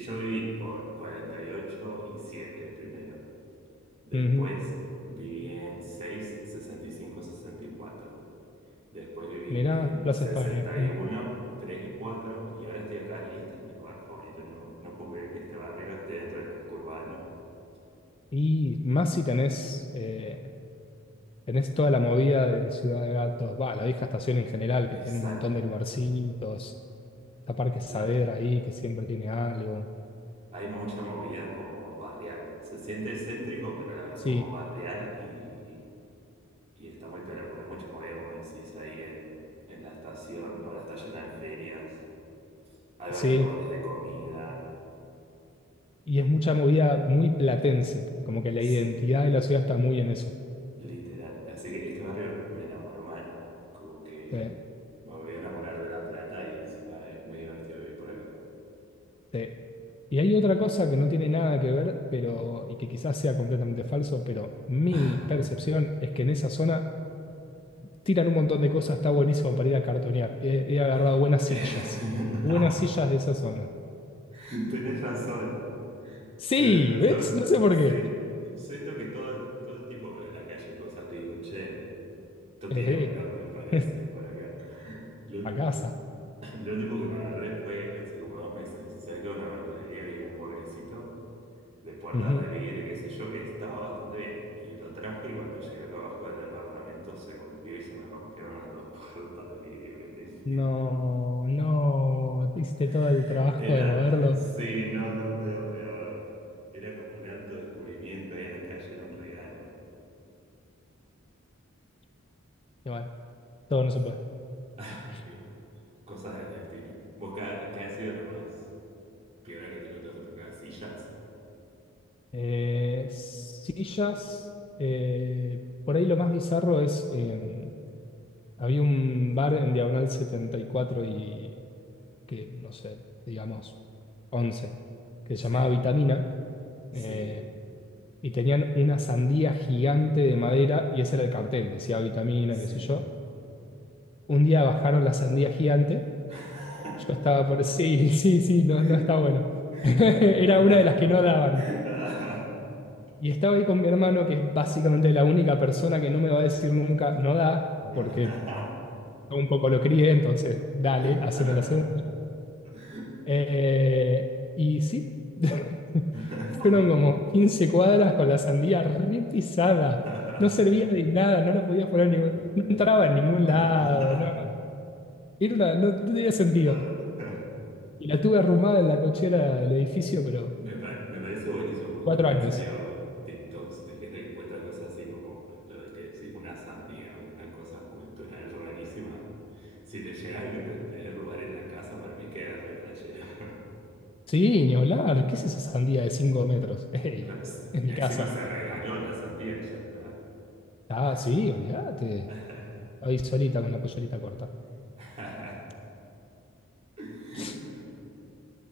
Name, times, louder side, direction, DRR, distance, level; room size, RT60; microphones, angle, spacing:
voice 1, 0.0-3.2 4.0-4.7 5.1-8.2 8.9-17.3 24.9-25.7 27.9-28.1 30.5-35.8 36.8-39.3 39.7-42.0 43.0-44.6 48.6-49.0 50.8-53.3 53.7-54.5 55.0-58.3 64.9-65.2 70.9-71.1 71.4-72.7 74.3-75.6 76.0-77.3 77.9-78.1 78.6-81.8 82.6-85.6 86.4-91.1 91.8-100.6 102.8-106.2 106.7-109.7 114.8-115.4 116.1-118.5 119.4-121.0 135.4-135.7 136.9-137.3 142.5-142.9 146.3-147.1 148.8-149.1 149.7-150.0 150.7-150.9 151.5-152.5 155.4-155.5 157.8-158.7 160.9-161.8 162.6-163.1 166.1-166.7 170.0-170.4 172.1-172.5 173.5-174.3 176.6-176.9 177.2-177.4 180.6-189.2 189.5-193.6 197.2-197.5 197.9-200.2 201.0-201.2 202.2-202.7 205.0-205.6 207.0-207.8, right 1 dB, 30° right, -4 dB, 2.8 m, -38 dB
voice 2, 4.1-4.5 9.5-10.9 18.3-20.4 21.5-26.7 27.5-29.9 34.2-34.4 43.2-43.5 46.1-50.3 54.3-54.6 59.3-59.5 60.1-66.8 68.1-71.7 72.4-73.7 76.4-78.0 82.7-83.1 83.7-83.8 85.5-85.9 92.1-92.4 100.5-104.4 112.9-113.1 113.7-114.2 122.3-124.5 124.8-125.6 125.9-127.7 128.6-131.5 132.3-133.0 133.3-133.7 134.3-134.7 135.3-136.2 136.9-137.4 138.2-143.1 144.3-146.0 147.2-149.4 149.8-151.7 153.2-157.7 158.0-158.3 159.3-162.0 163.3-164.3 164.6-165.1 165.4-166.0 166.6-170.0 170.4-174.4 175.4-176.8 178.0-180.5 182.1-182.6 194.3-197.3 197.7-198.2 200.9-202.3 203.0-204.5 207.4-207.5, left 2 dB, 25° left, 8 dB, 0.4 m, -24 dB
11.0 x 7.0 x 8.2 m, 2.7 s
head